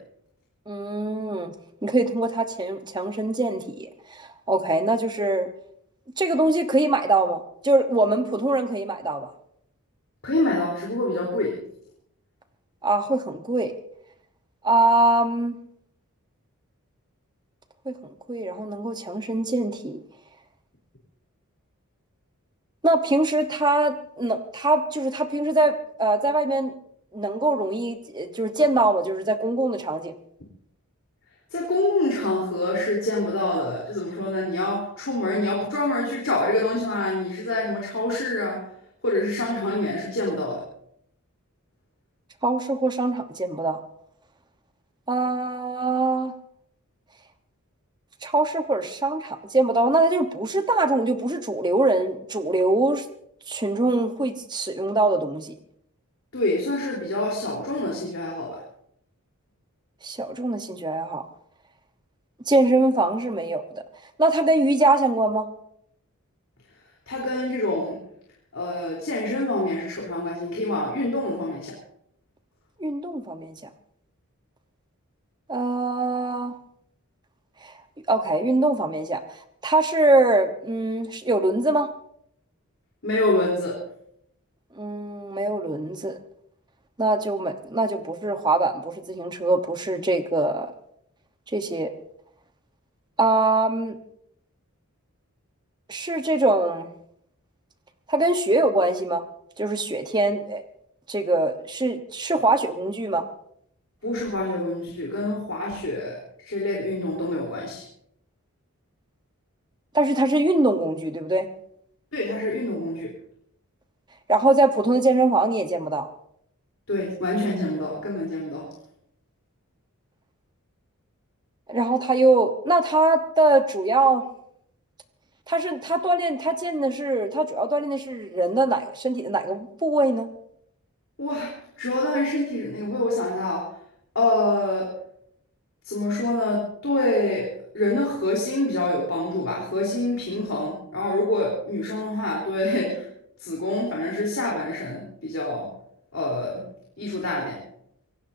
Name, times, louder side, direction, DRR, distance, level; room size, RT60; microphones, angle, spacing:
voice 1, 0.7-1.5 1.8-5.5 6.2-9.3 12.8-13.7 14.6-15.6 17.8-17.9 18.3-20.0 22.8-26.7 27.1-30.1 42.4-43.8 45.1-46.3 48.2-53.0 53.5-55.5 60.0-61.2 62.5-63.8 64.2-65.5 72.8-73.6 75.5-76.6 77.6-77.7 78.1-79.2 79.6-81.9 84.7-86.2 87.0-90.7 91.5-91.9 93.2-94.0 95.9-96.9 98.1-99.2 99.6-100.6 101.1-103.2 109.9-111.5 114.3-116.1 121.7-124.2 125.5-130.3, right 2 dB, 20° right, 8 dB, 1.0 m, -23 dB
voice 2, 10.2-11.6 31.5-38.6 39.0-40.6 56.3-58.6 67.1-68.0 68.5-71.7 83.0-83.8 104.0-106.2 106.4-107.8 112.1-113.1 116.9-118.7 131.2-131.5 131.8-133.7 134.2-134.9 135.9-143.1 143.4-145.7 146.1-146.6 147.0-147.6, left 2 dB, 60° left, -3 dB, 3.7 m, -26 dB
26.0 x 17.5 x 2.7 m, 0.69 s
head